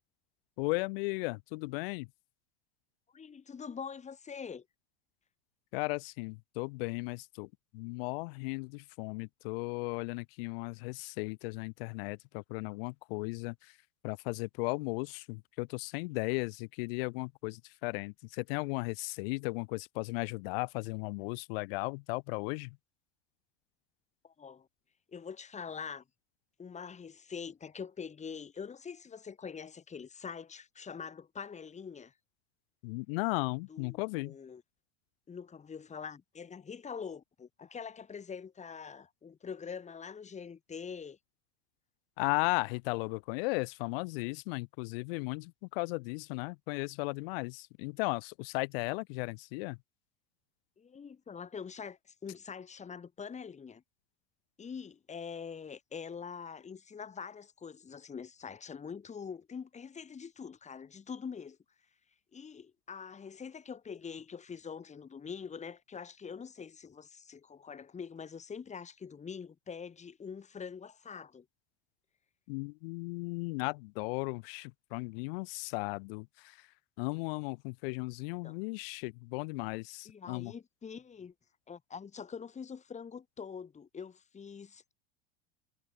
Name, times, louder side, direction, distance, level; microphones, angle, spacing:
voice 1, 0.6-2.1 5.7-13.7 14.0-22.8 32.8-34.4 42.2-49.8 72.5-76.7 77.0-80.5, left 28 dB, 70° left, 1.2 m, -36 dB
voice 2, 3.1-4.7 24.2-24.7 25.1-26.0 26.6-32.1 33.7-34.6 35.3-41.2 50.8-53.8 54.6-61.6 62.3-71.5 78.4-78.5 80.0-81.3 81.7-84.9, left 6 dB, 20° left, 6.5 m, -44 dB
supercardioid pair, 120°, 31 cm